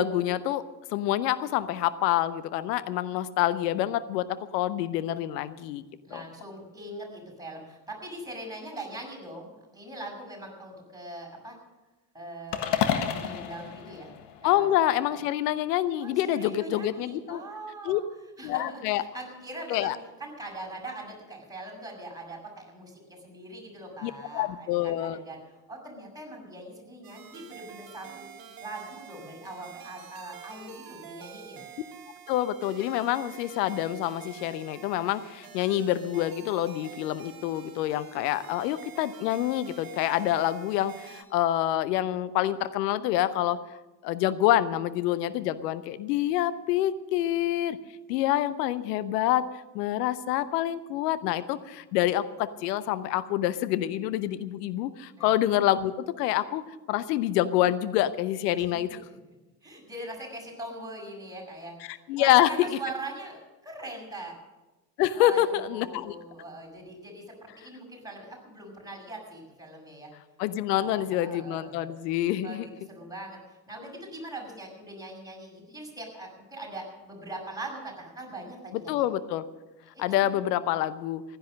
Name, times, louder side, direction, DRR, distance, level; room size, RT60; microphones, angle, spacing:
voice 1, 0.0-5.8 6.1-6.2 14.4-17.4 17.8-18.0 18.4-19.0 19.7-20.0 24.0-25.2 32.3-43.6 44.0-47.8 48.1-49.5 49.7-56.6 56.9-59.0 61.9-62.8 65.0-66.1 70.4-72.7 78.9-79.4 80.0-81.2, left 13 dB, 70° left, 15 dB, 0.9 m, -27 dB
voice 2, 6.0-11.6 12.1-14.1 14.4-14.7 16.0-18.0 18.4-19.9 20.2-25.4 25.7-28.3 28.6-31.6 55.2-55.3 58.6-58.8 59.1-59.2 59.6-64.4 65.1-70.1 70.7-71.9 72.4-79.1 79.9-80.0, right 1 dB, 5° right, -1 dB, 6.7 m, -41 dB
sound 1, 12.5-14.9, left 9 dB, 55° left, 1.7 m, -30 dB
sound 2, 27.0-41.2, right 8 dB, 45° right, 2.0 m, -47 dB
15.5 x 11.5 x 6.5 m, 1.1 s
figure-of-eight pair, 55°, 50 cm